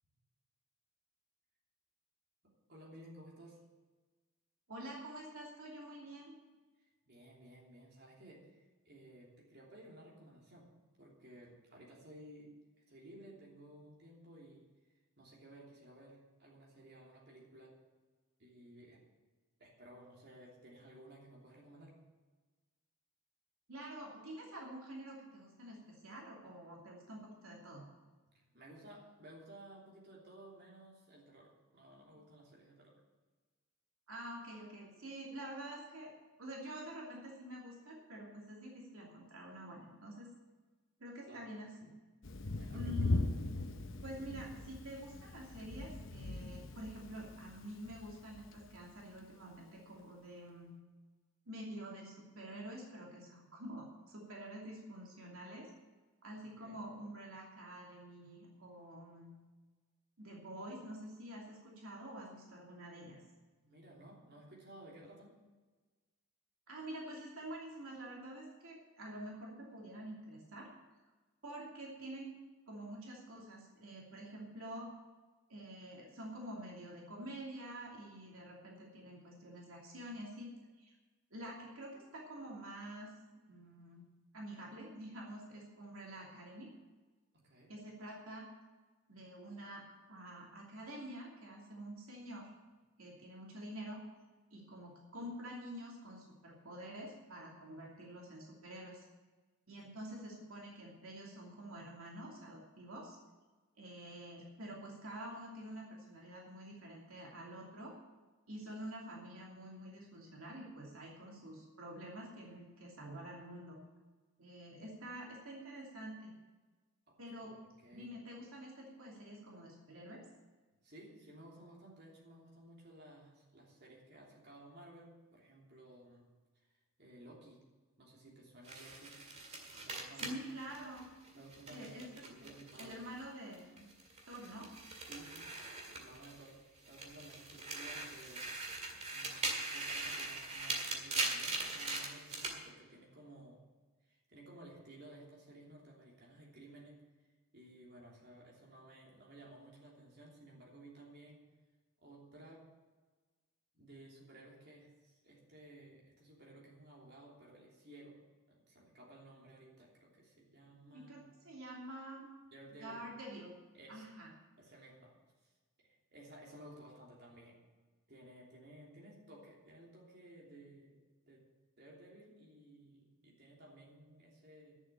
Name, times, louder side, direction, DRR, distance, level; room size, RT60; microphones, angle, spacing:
voice 1, 2.7-3.6 7.1-10.7 11.0-12.5 12.9-14.6 15.1-17.8 18.4-19.0 19.6-22.0 28.5-33.0 41.3-41.5 42.6-42.8 56.6-56.8 63.6-65.4 87.3-87.7 117.1-117.6 117.8-118.1 120.8-126.3 126.5-126.7 127.0-127.6 128.0-129.2 129.8-130.3 131.3-133.0 135.1-135.5 135.9-138.5 139.1-143.6 144.1-147.0 147.5-151.4 152.0-152.7 153.7-158.2 158.5-161.3 162.5-163.0 163.7-164.0 164.6-165.1 165.4-165.5 165.8-167.6 168.1-171.0 171.3-171.4 171.8-174.8, right 1 dB, 50° right, -3 dB, 3.2 m, -56 dB
voice 2, 4.7-6.3 23.7-27.8 34.1-36.1 36.4-40.3 41.0-41.9 42.7-43.3 44.0-50.7 51.5-55.7 56.2-59.3 60.2-63.2 66.7-70.7 71.4-72.3 72.7-74.9 75.5-80.5 80.8-80.9 81.3-83.1 83.4-84.1 84.3-86.7 87.7-88.5 89.1-92.5 93.0-94.0 94.5-99.1 99.7-103.2 103.8-107.9 108.5-113.8 114.4-116.3 117.2-117.5 117.9-120.2 130.2-131.1 131.7-132.5 132.8-133.8 134.3-134.7 160.9-162.3 162.8-163.5 163.9-164.3, right 1 dB, 75° right, -2 dB, 2.8 m, -48 dB
Thunder, 42.2-49.0, left 2 dB, 60° left, 0.9 m, -39 dB
sound 1, 128.7-133.2 133.5-136.5 136.9-142.6, right 3 dB, 30° right, 2.0 m, -41 dB
11.0 x 7.3 x 9.6 m, 1.3 s
head